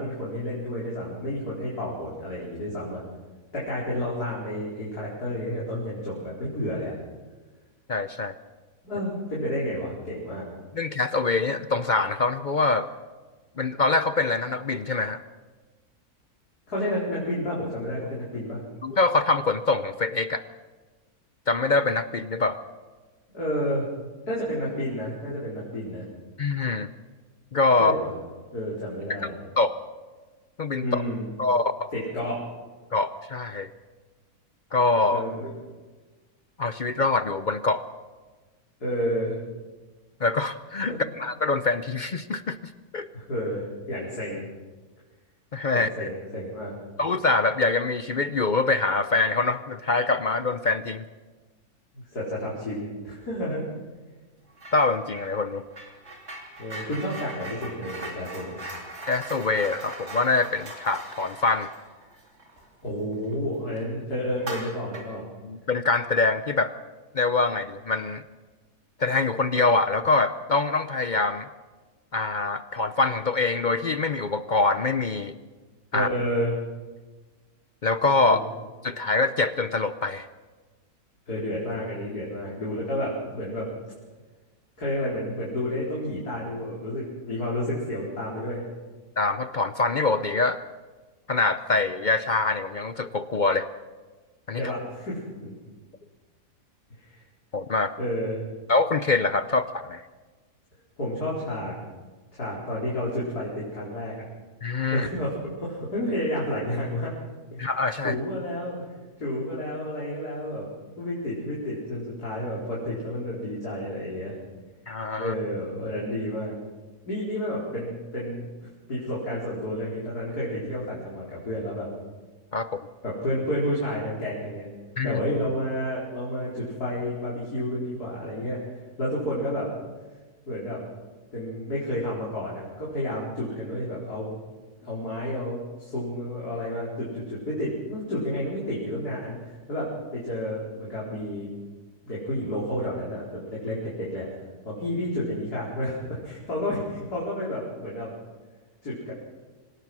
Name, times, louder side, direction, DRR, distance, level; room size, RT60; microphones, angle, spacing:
voice 1, 0.0-3.0 3.5-6.9 8.8-10.4 16.7-18.6 23.3-23.8 24.3-26.0 27.8-28.1 28.5-29.3 30.8-31.3 31.9-32.4 35.1-35.5 38.8-39.4 40.9-41.0 43.1-44.4 45.7-46.7 51.9-53.7 56.6-58.6 62.8-65.2 75.9-76.5 78.3-78.4 81.3-83.7 84.8-88.6 94.5-95.5 97.0-97.2 98.0-98.4 101.0-101.7 102.3-104.1 104.9-107.1 107.5-107.7 108.0-108.7 109.2-110.7 111.0-114.4 115.2-116.5 117.0-118.5 118.9-121.9 123.0-124.7 125.0-128.6 129.0-129.7 130.5-130.8 131.3-134.3 134.8-141.5 142.0-144.3 144.6-148.1 148.8-149.1, left 1 dB, 85° left, -6 dB, 5.1 m, -30 dB
voice 2, 7.9-8.4 10.7-12.9 13.6-15.2 18.8-20.4 21.5-22.6 26.4-26.9 27.5-27.9 29.6-29.7 30.6-31.0 31.4-31.9 32.9-33.7 34.7-35.2 36.6-37.8 40.2-42.6 42.9-43.1 45.5-46.1 47.0-51.0 54.7-55.6 59.0-61.7 65.4-66.7 67.1-68.2 69.0-71.5 72.1-75.3 75.9-76.1 77.8-78.4 78.8-80.3 89.2-90.6 91.3-93.7 94.5-94.7 97.5-97.9 98.7-100.0 104.6-105.1 107.6-108.2 114.9-115.3 122.5-122.8 125.0-125.2, left 3 dB, 50° left, 12 dB, 0.6 m, -24 dB
sound 1, 54.6-54.9 55.2-63.3 63.7-63.8 64.3-65.2, right 1 dB, 45° right, 3.9 m, -40 dB
25.0 x 18.5 x 6.2 m, 1.3 s
omnidirectional pair, 1.6 m